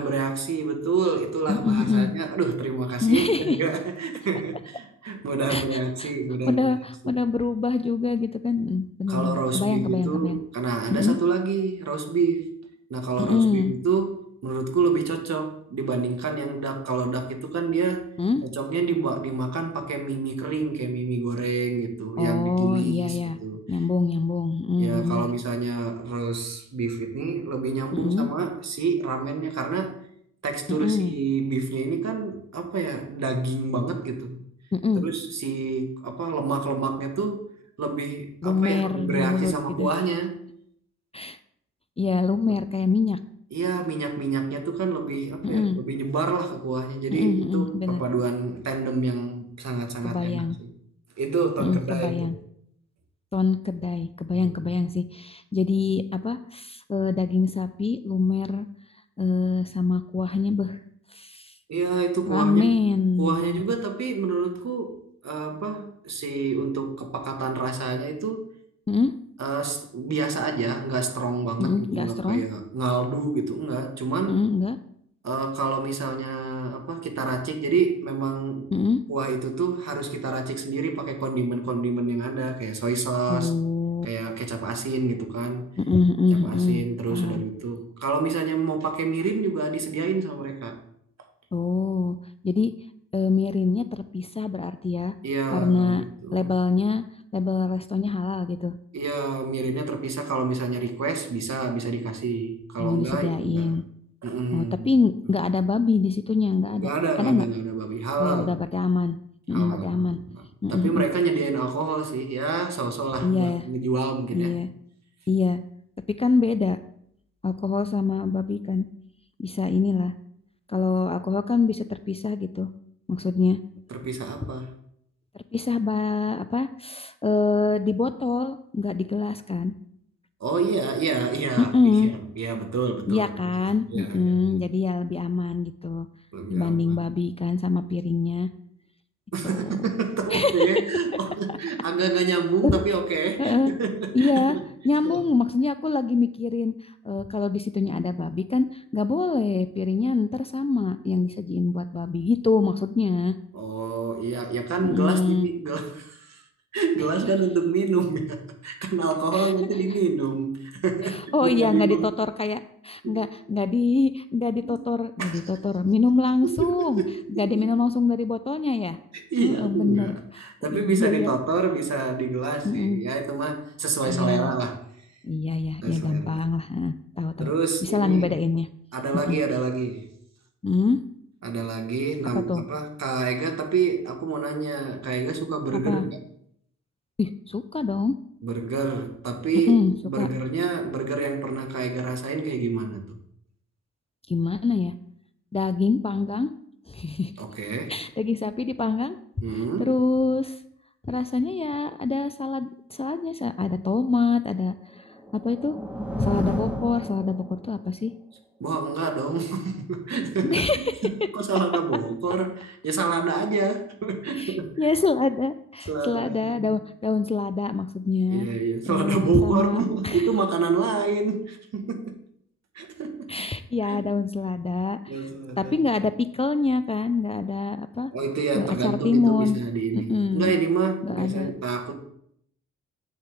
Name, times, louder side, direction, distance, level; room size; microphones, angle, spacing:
voice 1, 0.0-6.8 7.0-7.1 9.1-12.5 12.9-18.1 18.5-23.8 24.8-30.0 30.4-34.4 35.0-37.4 37.8-40.4 43.5-50.7 51.2-52.3 54.3-54.6 61.7-62.8 63.2-65.0 65.2-68.4 69.4-74.4 75.2-78.7 79.1-83.5 84.0-85.7 86.3-90.8 95.2-96.5 98.9-103.8 104.2-105.0 106.6-108.6 109.5-110.4 110.7-114.6 123.9-124.7 130.4-131.7 132.0-133.3 133.6-134.4 136.3-137.0 139.3-144.6 145.0-145.2 153.5-156.4 156.7-162.1 163.0-163.3 164.6-164.8 165.2-165.4 166.4-167.7 169.3-174.8 175.8-176.4 177.4-178.3 178.9-180.1 181.4-186.2 188.4-193.2 197.4-197.9 199.4-199.9 208.6-214.8 215.9-216.7 218.3-222.1 222.8-223.3 223.8-224.1 225.1-225.8 228.1-232.0, right 4 dB, 55° right, 1.8 m, -27 dB
voice 2, 1.5-2.1 3.0-3.6 5.5-6.1 6.4-10.4 10.9-11.2 13.2-13.7 18.2-18.4 22.2-23.4 23.7-25.3 27.9-28.3 30.8-31.1 34.7-35.0 38.4-39.5 39.8-39.9 41.1-41.4 42.0-43.2 45.4-45.8 47.1-48.0 50.0-50.6 51.6-52.4 53.3-58.7 59.2-60.8 61.1-61.5 62.2-63.6 68.9-69.1 71.6-72.4 74.3-74.8 78.7-79.0 83.3-84.1 85.8-86.8 87.1-87.4 91.5-92.2 92.4-92.7 93.1-95.1 95.5-96.0 96.3-97.0 97.3-98.7 102.8-103.8 104.5-106.9 107.2-107.4 108.2-109.2 109.5-110.2 110.6-111.0 113.2-113.6 114.3-114.7 115.3-115.6 116.2-116.8 117.4-118.9 119.4-120.1 120.7-122.7 123.1-123.6 125.5-129.7 131.6-132.1 133.1-136.1 136.5-138.5 139.4-139.7 140.3-140.7 141.5-141.6 142.6-142.8 143.4-143.7 144.1-144.6 144.8-153.3 154.8-155.5 159.3-159.5 161.0-167.0 167.3-169.0 169.4-170.2 170.6-171.4 172.6-173.0 174.1-174.6 175.2-177.5 177.8-178.7 179.3-179.4 180.6-181.0 182.5-182.6 185.7-186.0 187.2-188.1 189.7-190.3 194.3-194.9 195.5-196.5 196.9-197.3 197.9-199.2 199.5-200.6 201.1-205.0 205.3-205.8 206.2-208.1 210.4-211.0 214.3-218.5 218.9-220.2 223.3-225.3 225.6-228.1 228.5-229.6 229.9-230.6 231.0-231.5, left 4 dB, 20° left, 0.6 m, -24 dB
sound 1, 205.0-207.9, equal, 5° right, 1.5 m, -31 dB
8.1 x 7.3 x 3.7 m
hypercardioid pair, 45°, 32 cm